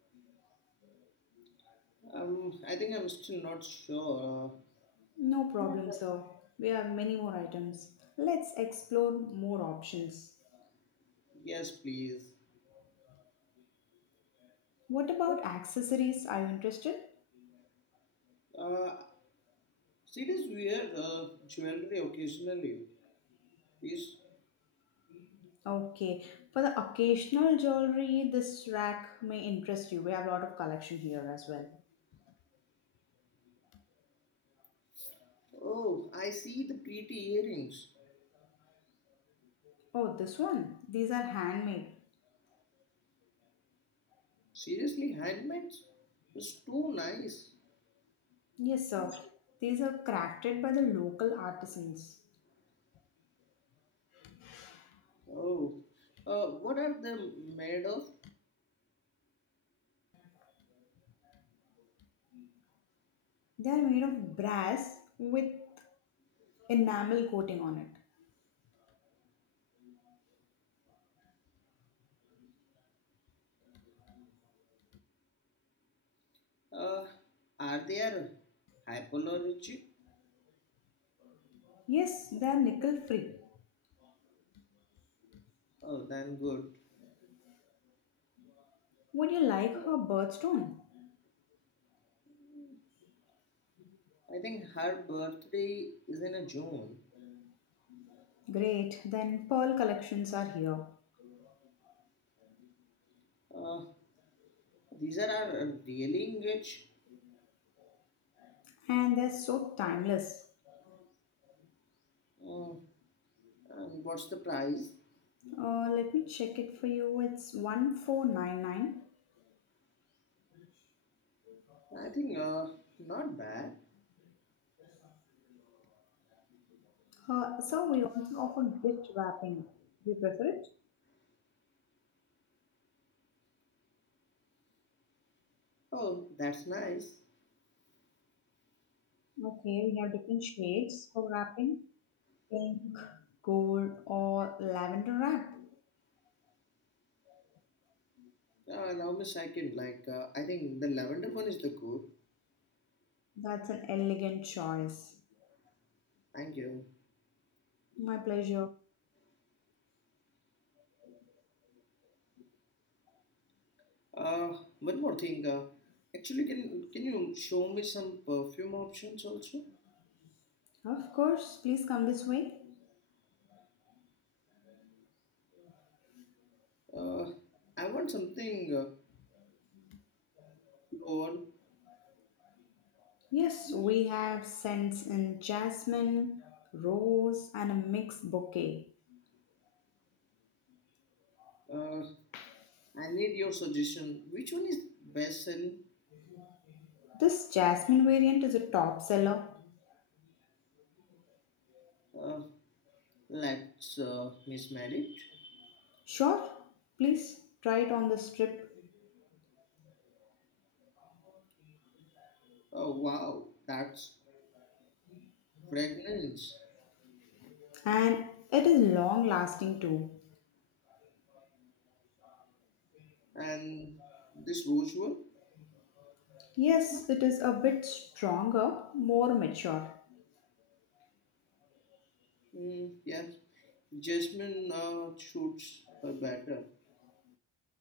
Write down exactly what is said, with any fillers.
Um, I think I'm still not sure. No problem, sir. We have many more items. Let's explore more options. Yes, please. What about accessories? Are you interested? Uh, see this weird uh, jewelry occasionally, please. Okay. For the occasional jewelry, this rack may interest you. We have a lot of collection here as well. Oh, I see the pretty earrings. Oh, this one. These are handmade. Seriously, handmade? It's too nice. Yes, sir. These are crafted by the local artisans. Oh, uh, what are they made of? They are made of brass with enamel coating on it. Uh, are they hypoallergenic? Yes, they are nickel free. Oh, then good. Would you like a birthstone? I think her birthday is in a June. Great, then pearl collections are here. Uh, these are our really engaged. And they're so timeless. Uh, and what's the price? Uh, let me check it for you. It's one four nine nine. I think uh, not bad. Uh, so we also offer gift wrapping. Do you prefer it? Oh, that's nice. Okay, we have different shades for wrapping. Pink, gold, or lavender wrap. Uh, now a second, like uh, I think the lavender one is the good. That's an elegant choice. Thank you. My pleasure. Uh, one more thing. Uh, actually, can can you show me some perfume options also? Of course, please come this way. Uh, I want something uh, on. Yes, we have scents in jasmine, rose, and a mixed bouquet. Uh, I need your suggestion. Which one is best selling? This jasmine variant is a top seller. Uh, let's uh, Miss Married. Sure, please try it on the strip. Oh wow, that's fragrance. And it is long lasting too. And this rose one. Yes, it is a bit stronger, more mature. Mm, yes, jasmine uh, shoots uh, better.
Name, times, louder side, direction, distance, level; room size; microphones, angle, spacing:
voice 1, 2.0-4.6 5.6-6.0 11.3-12.3 15.3-15.4 18.5-19.1 20.1-22.9 23.8-24.2 35.0-35.1 35.5-37.9 44.5-45.8 46.3-47.5 49.0-49.2 55.3-55.8 56.3-58.1 64.0-64.1 76.7-77.2 77.6-78.4 78.9-79.8 82.8-83.0 85.8-86.7 89.7-90.0 92.4-92.8 94.3-97.0 103.5-103.9 104.9-106.9 109.2-109.6 109.8-110.0 112.4-112.8 113.7-115.0 121.9-123.8 127.6-127.9 135.9-137.2 148.7-152.0 156.3-156.9 164.1-165.7 166.1-169.6 176.9-177.4 177.8-179.0 181.0-181.5 183.7-183.8 191.7-192.1 192.9-195.8 202.1-202.5 203.3-205.8 212.7-214.1 215.7-216.6 223.3-224.0 224.3-225.2 226.9-227.0 232.5-233.4 233.9-236.7, left 2 dB, 20° left, 2.9 m, -37 dB
voice 2, 5.2-6.3 6.6-7.9 8.2-10.3 14.9-17.1 25.1-25.3 25.6-31.8 39.9-42.0 48.6-49.2 49.6-52.2 54.2-54.9 62.3-62.5 63.6-65.8 66.6-68.0 69.9-70.0 81.9-83.5 89.1-91.1 97.2-97.5 97.9-98.2 98.5-100.9 101.2-101.5 108.8-111.0 115.4-119.0 120.6-120.7 121.5-121.6 127.2-129.7 130.0-130.7 139.4-141.8 142.5-143.2 143.4-145.7 153.4-155.1 158.0-158.7 161.0-161.2 170.8-172.7 181.9-182.0 183.3-188.9 191.4-191.5 192.3-192.6 196.3-196.5 197.1-199.7 206.1-206.7 207.0-208.8 212.2-212.3 215.1-215.2 215.6-215.8 217.4-220.2 222.2-222.4 224.0-224.3 226.0-230.0 235.9-236.0, left 10 dB, 75° left, 0.8 m, -32 dB
13.5 x 5.9 x 3.6 m
cardioid pair, 60°, 49 cm